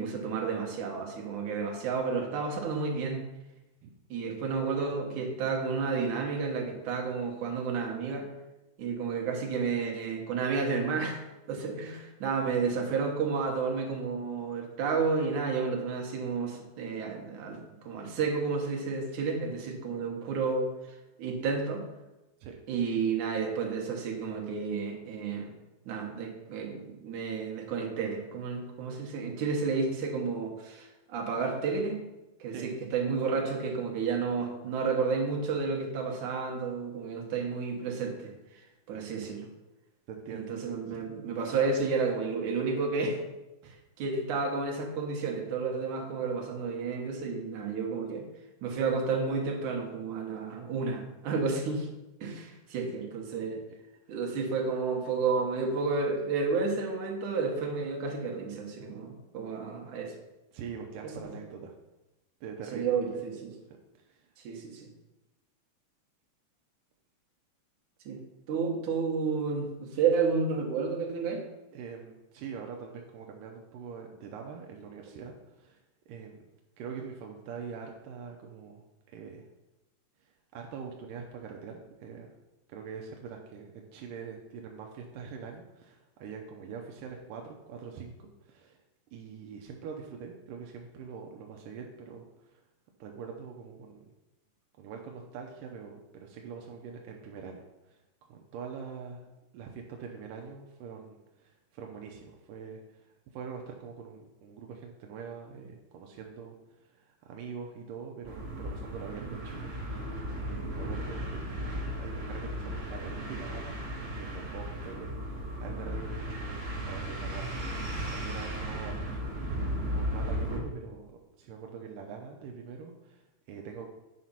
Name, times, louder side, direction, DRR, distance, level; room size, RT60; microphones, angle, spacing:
voice 1, 0.0-3.2 4.1-8.3 8.8-11.2 11.5-20.7 21.2-21.8 22.7-25.5 25.9-32.0 32.4-39.5 40.3-43.2 44.0-48.3 48.6-51.9 52.2-53.6 54.1-60.1 61.0-61.1 62.7-63.6 64.4-64.9 68.1-68.2 68.5-71.4, right 5 dB, 70° right, 1 dB, 2.8 m, -31 dB
voice 2, 38.9-39.4 40.1-40.6 40.9-41.0 43.6-43.8 52.8-52.9 60.5-61.7 62.4-63.2 64.0-64.3 71.7-76.4 76.8-79.4 80.2-82.3 82.7-88.8 89.1-92.6 93.0-94.1 94.8-98.0 98.3-99.3 99.5-111.6 112.0-117.8 118.1-123.9, right 6 dB, 85° right, 1 dB, 2.4 m, -44 dB
sound 1, 108.2-120.6, equal, 45° right, 0.7 m, -35 dB
9.4 x 5.1 x 5.7 m, 1.0 s
omnidirectional pair, 3.7 m